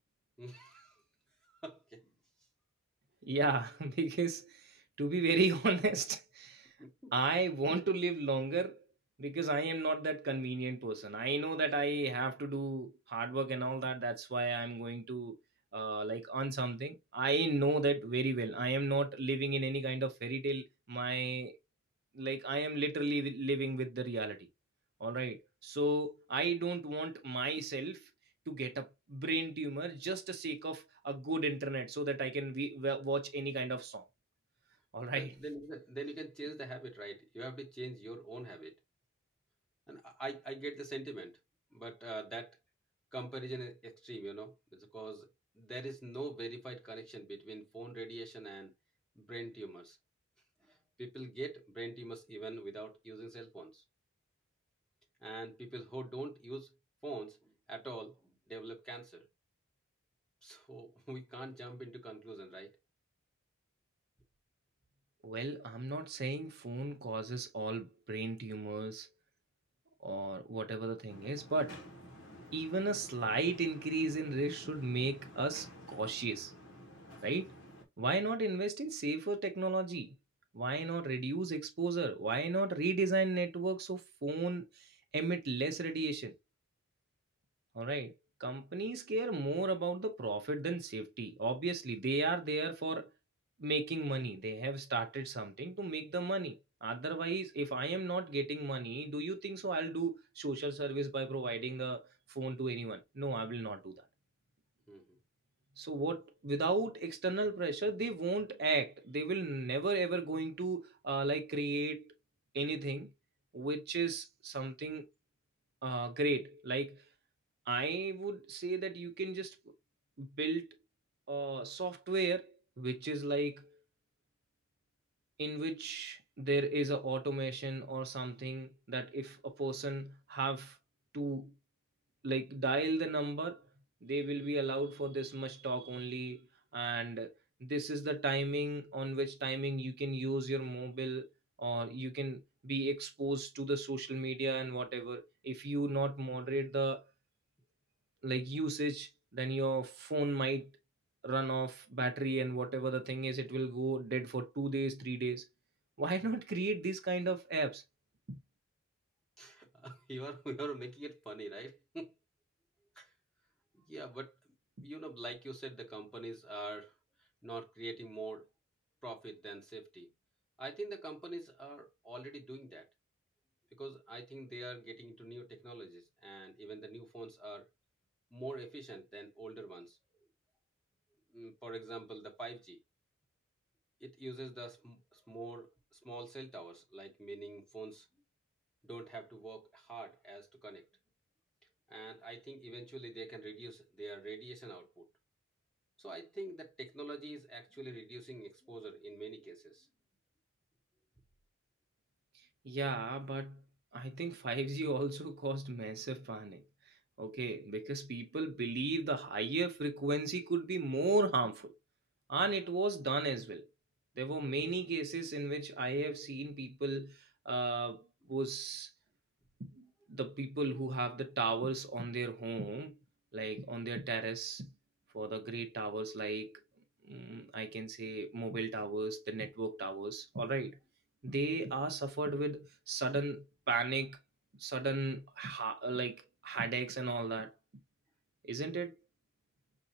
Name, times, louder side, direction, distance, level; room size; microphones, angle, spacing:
voice 1, 0.4-1.0 1.6-2.1 6.8-7.1 35.1-38.7 39.9-41.4 41.7-42.6 43.1-45.3 45.5-48.7 49.1-50.0 50.7-53.8 55.2-56.7 57.0-59.3 60.4-62.8 104.9-105.2 159.4-162.1 163.0-163.1 163.7-164.3 164.8-166.9 167.4-168.5 169.0-170.1 170.6-172.9 173.8-177.6 178.3-180.0 181.3-182.8 184.0-188.1 188.8-190.9 191.9-195.1 196.0-199.9, right 2 dB, 5° left, 1.2 m, -45 dB
voice 2, 3.2-6.7 7.1-8.8 9.2-15.3 15.7-21.6 22.1-24.4 25.0-28.1 28.5-34.0 34.9-35.3 65.2-69.1 70.0-71.8 72.5-76.5 77.2-77.5 78.0-80.1 80.5-86.3 87.7-88.1 88.4-93.1 93.6-96.6 96.8-102.0 102.3-103.9 105.8-112.1 112.5-113.1 113.5-115.0 115.8-117.0 117.7-119.6 120.2-120.7 121.3-123.7 125.4-130.8 131.1-131.5 132.2-133.6 134.0-136.4 136.7-137.3 137.6-141.3 141.6-147.0 148.2-150.7 151.2-155.4 156.0-157.8 158.3-158.4 164.8-164.9 202.6-203.6 203.9-206.6 207.2-211.7 212.3-213.7 214.2-217.2 217.4-218.0 218.3-218.9 219.6-222.9 223.3-224.7 225.1-226.5 227.1-230.8 231.2-234.2 234.6-237.5 238.4-238.9, right 3 dB, 50° right, 0.7 m, -35 dB
sound 1, 71.1-77.8, equal, 65° left, 1.4 m, -52 dB
5.9 x 2.7 x 2.8 m
head